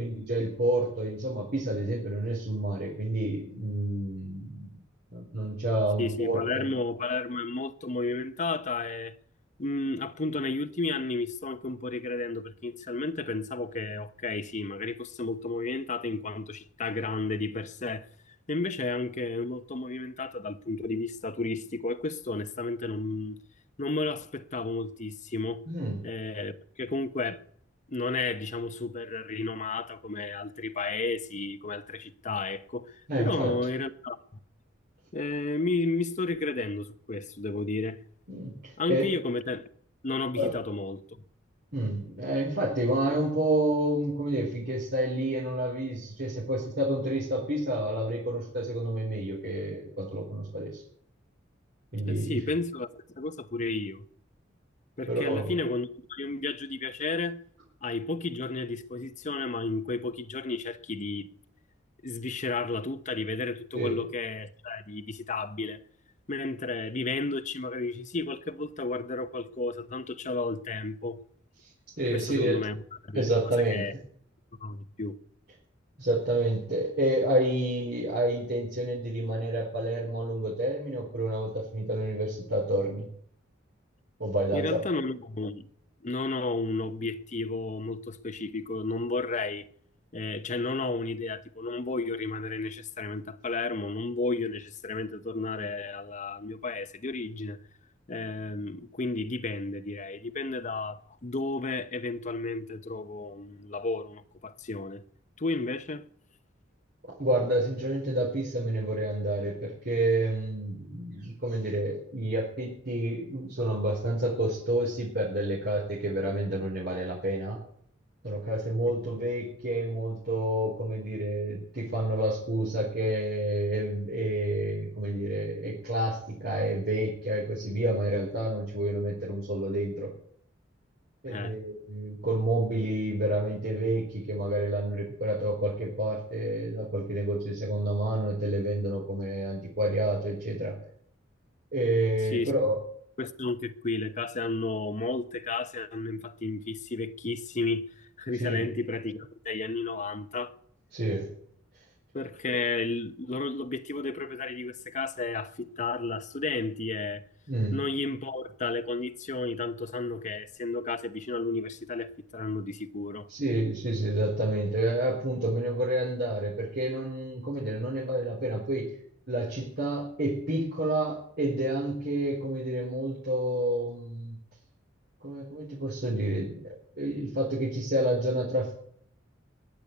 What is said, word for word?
c'è il porto, insomma Pisa ad esempio non è sul mare, quindi mh, non c'è Sì, un sì, porto. Palermo, Palermo è molto movimentata e mh, appunto negli ultimi anni mi sto anche un po' ricredendo perché inizialmente pensavo che, ok, sì, magari fosse molto movimentata in quanto città grande di per sé, e invece è anche molto movimentata dal punto di vista turistico e questo onestamente non, non me lo aspettavo moltissimo, Mm, eh, perché comunque non è, diciamo, super rinomata come altri paesi, come altre città, ecco. eh, Però infatti. in realtà eh, mi, mi sto ricredendo su questo, devo dire. Mm. Anche io Eh, come te non ho eh, visitato molto. mm, eh, infatti, ma è un po' come dire, finché stai lì e non la visti, cioè se fossi stato un turista a Pisa l'avrei conosciuta secondo me meglio che quanto lo conosco adesso. Eh Quindi, sì, penso la stessa cosa pure io, perché alla però, fine quando fai un viaggio di piacere hai pochi giorni a disposizione, ma in quei pochi giorni cerchi di sviscerarla tutta, di vedere tutto quello sì. che c'è di visitabile. Mentre vivendoci magari dici sì, qualche volta guarderò qualcosa, tanto ce l'ho il tempo. E Sì, questo sì, secondo me è eh, una delle cose che esattamente, non di più. esattamente. E hai, hai intenzione di rimanere a Palermo a lungo termine oppure una volta finita l'università torni? O vai da In altra realtà non parte? ho, non ho un obiettivo molto specifico, non vorrei, eh, cioè non ho un'idea, tipo non voglio rimanere necessariamente a Palermo, non voglio necessariamente tornare alla- al mio paese di origine, ehm, quindi dipende, direi, dipende da dove eventualmente trovo un lavoro, un'occupazione. Tu invece? Guarda, sinceramente da Pisa me ne vorrei andare perché, mh, come dire, gli affitti sono abbastanza costosi per delle case che veramente non ne vale la pena. Sono case molto vecchie, molto, come dire, ti fanno la scusa che è, è, come dire, è classica, è vecchia e così via, ma in realtà non ci vogliono mettere un soldo dentro Eh, eh, con mobili veramente vecchi che magari l'hanno recuperato da qualche parte, da qualche negozio di seconda mano e te le vendono come antiquariato, eccetera. Eh, sì, sì. però Questo anche qui, le case hanno, molte case hanno infatti infissi vecchissimi, risalenti sì, praticamente agli anni novanta. sì, Perché il loro- l'obiettivo dei proprietari di queste case è affittarla a studenti e non mm, gli importa le condizioni, tanto sanno che essendo case vicino all'università le affitteranno di sicuro. sì, sì, sì, esattamente. Eh, appunto, me ne vorrei andare perché non, come dire, non ne vale la pena. Poi la città è piccola ed è anche, come dire, molto... mm, come, come ti posso dire? Il fatto che ci sia la zona tra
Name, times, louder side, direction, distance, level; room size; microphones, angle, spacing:
voice 1, 0.0-4.8 5.1-6.7 25.7-26.0 33.1-33.5 38.3-39.1 40.4-40.6 41.7-50.8 51.9-52.4 55.1-55.5 63.7-64.0 72.0-72.6 73.1-73.9 76.0-83.1 84.2-84.8 107.2-117.6 118.2-130.1 131.2-140.8 141.7-142.8 148.4-148.7 150.9-151.3 157.5-157.8 163.3-168.9 169.3-174.4 175.2-178.7, right 1 dB, 55° right, 4.6 m, -29 dB
voice 2, 6.0-9.2 9.6-18.1 18.5-23.4 23.8-25.6 26.0-27.4 27.9-34.2 35.1-38.0 38.8-39.7 40.0-41.0 52.1-54.0 55.0-57.4 57.8-61.3 62.0-65.8 66.3-71.2 72.1-72.8 73.1-73.3 73.7-73.9 74.6-75.2 84.5-85.6 86.0-89.7 90.1-97.6 98.1-105.0 105.4-106.1 118.9-119.0 131.3-131.5 142.3-142.5 143.2-147.9 148.2-150.5 152.1-157.2 157.7-163.3, left 3 dB, 40° left, 0.9 m, -32 dB
21.0 x 7.0 x 9.3 m
head